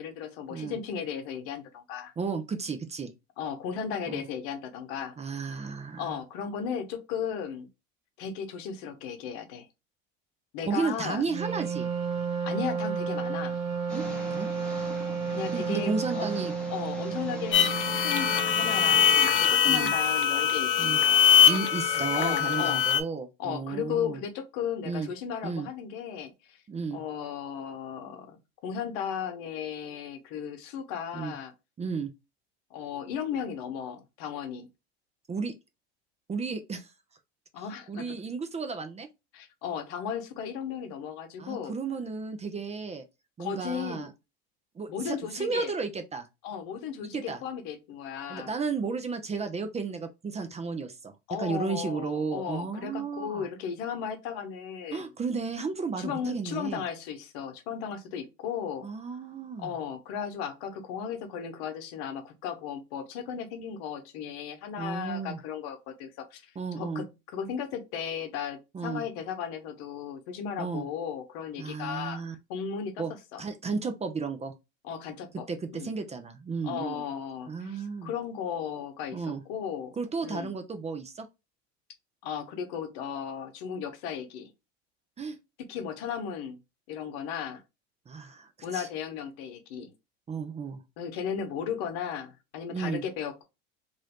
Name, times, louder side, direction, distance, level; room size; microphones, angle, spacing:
voice 1, 0.0-2.1 3.4-5.1 6.0-7.7 8.2-9.7 10.5-11.2 12.4-13.6 15.3-16.3 16.7-17.7 17.9-21.3 21.9-22.8 23.4-26.6 26.9-28.4 28.6-31.5 32.7-34.7 37.5-38.2 39.3-41.7 43.4-44.1 44.9-45.7 46.4-48.5 51.3-55.1 56.0-58.9 59.6-66.4 66.8-67.1 67.3-72.2 72.5-73.0 73.3-73.4 74.8-75.5 75.7-75.9 76.6-79.2 79.5-79.9 80.2-80.5 82.2-84.5 85.7-86.6 86.9-87.6 88.6-89.9 91.0-93.4, left 7 dB, 70° left, 0.9 m, -35 dB
voice 2, 2.2-3.1 4.1-4.2 5.2-6.2 10.7-11.9 13.9-14.5 15.5-16.5 19.7-19.9 20.8-21.0 21.4-24.2 24.8-25.1 25.4-25.7 26.7-27.0 31.1-31.3 31.8-32.1 35.3-35.6 36.3-36.9 37.9-39.1 41.4-43.0 43.4-44.1 44.8-46.3 47.1-47.4 48.3-51.1 51.4-53.5 54.9-56.8 58.8-59.7 64.8-65.4 66.6-67.0 68.7-69.0 70.6-70.9 71.6-72.4 73.0-73.1 73.4-74.5 75.5-77.0 77.5-78.1 79.1-79.4 79.9-81.3 85.2-85.4 88.1-88.9 90.3-90.8 92.7-93.0, right 5 dB, 20° right, 0.5 m, -33 dB
Wind instrument woodwind instrument, 11.3-19.1, right 5 dB, 55° right, 1.1 m, -32 dB
sound 1, 13.9-19.5, left 1 dB, 5° left, 1.1 m, -43 dB
sound 2, 17.5-23.0, left 8 dB, 40° left, 0.7 m, -22 dB
3.0 x 2.6 x 2.8 m
hypercardioid pair, 85°, 32 cm